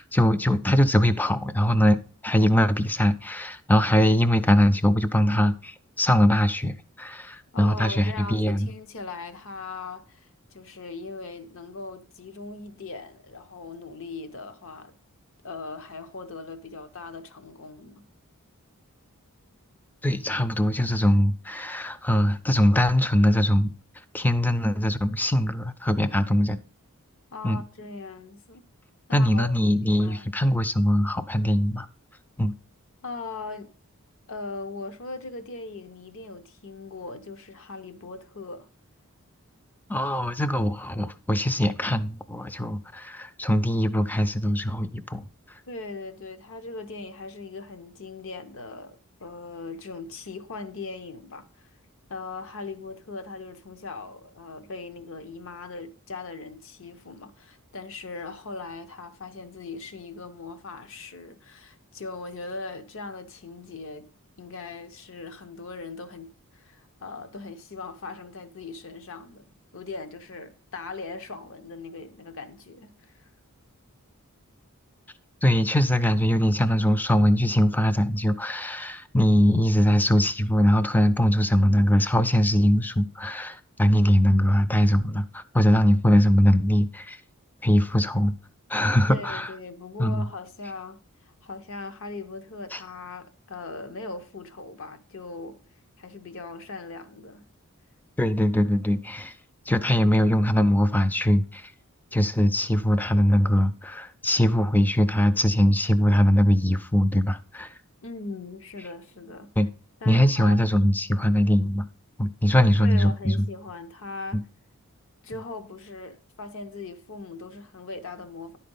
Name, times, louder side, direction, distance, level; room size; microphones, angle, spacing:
voice 1, 0.0-8.7 20.0-23.7 24.1-26.6 27.4-27.6 29.1-31.9 32.4-32.5 39.9-45.2 75.4-87.2 87.6-88.3 88.7-89.5 90.0-90.3 92.7-92.8 98.2-99.3 99.7-101.7 102.1-107.7 109.6-109.7 110.1-111.8 112.2-113.4, equal, 10° left, 0.3 m, -22 dB
voice 2, 7.5-14.9 15.4-18.0 27.3-28.6 29.1-29.7 30.0-30.3 33.0-33.7 34.3-38.7 45.7-51.7 52.1-64.1 64.4-73.3 89.1-95.6 96.0-97.5 108.0-109.5 110.0-110.6 112.8-114.4 115.2-118.6, left 3 dB, 60° left, 0.8 m, -39 dB
10.5 x 4.2 x 5.3 m
head